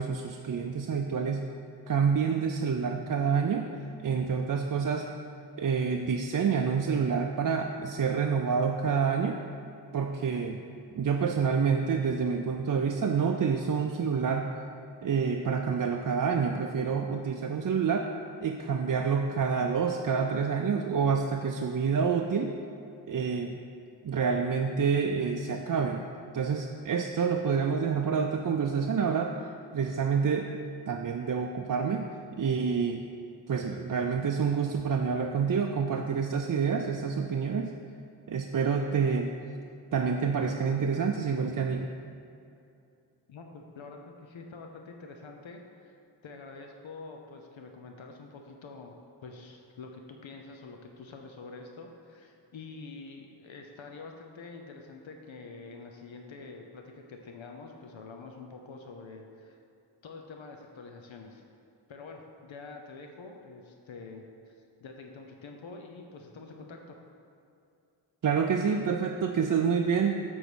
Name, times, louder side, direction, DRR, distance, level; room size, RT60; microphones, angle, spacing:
voice 1, 0.0-1.5 1.9-3.7 4.0-5.1 5.6-9.4 9.9-10.6 10.9-14.5 15.0-18.1 18.4-22.5 23.1-23.6 24.0-26.0 26.3-29.3 29.7-30.5 30.9-32.1 32.4-33.0 33.5-37.7 38.3-39.3 39.9-41.9 68.2-70.2, right 6 dB, 45° right, 3 dB, 0.5 m, -28 dB
voice 2, 43.3-45.9 46.2-48.9 49.2-59.6 60.0-61.4 61.9-64.5 64.8-67.0, left 4 dB, 80° left, 2 dB, 0.7 m, -46 dB
8.0 x 3.7 x 6.2 m, 2.6 s
cardioid pair, 40°, 46 cm